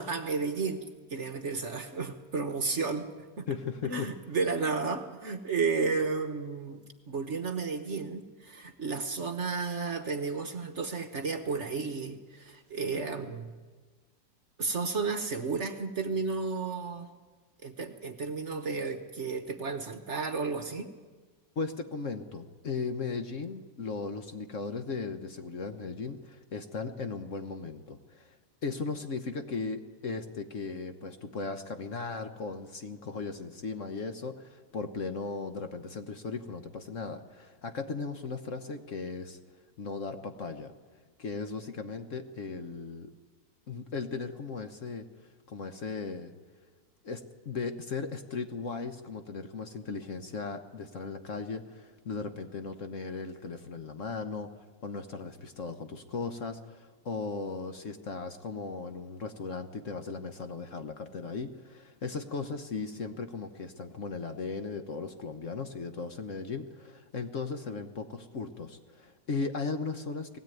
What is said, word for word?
a Medellín. Quería meter esa promoción de la nada. Eh, volviendo a Medellín, la zona de negocios entonces estaría por ahí. Eh, ¿Son zonas seguras en términos, en, ter- en términos de que te puedan saltar o algo así? Pues te comento, eh, Medellín, lo- los indicadores de, de seguridad en Medellín están en un buen momento. Eso no significa que, este, que pues, tú puedas caminar con cinco joyas encima y eso por pleno, de repente, centro histórico, no te pase nada. Acá tenemos una frase que es no dar papaya, que es básicamente el, el tener como ese, como ese es- de ser streetwise, como tener como esa inteligencia de estar en la calle, de de repente no tener el teléfono en la mano, o no estar despistado con tus cosas, o si estás como en un restaurante y te vas de la mesa, no dejar la cartera ahí. Esas cosas sí siempre como que están como en el A D N de todos los colombianos y de todos en Medellín, entonces se ven pocos hurtos. Y hay algunas zonas que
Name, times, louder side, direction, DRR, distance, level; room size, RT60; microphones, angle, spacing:
voice 1, 0.0-3.1 3.4-3.5 3.8-6.8 7.1-13.5 14.6-17.1 17.6-20.9, right 4 dB, 45° right, 7 dB, 1.2 m, -32 dB
voice 2, 3.5-4.1 21.6-28.4 28.6-39.4 39.8-40.7 41.2-43.1 43.7-45.1 45.5-46.3 47.0-54.5 54.8-70.4, left 4 dB, 50° left, 7 dB, 1.2 m, -37 dB
18.5 x 17.0 x 9.1 m, 1.4 s
omnidirectional pair, 1.9 m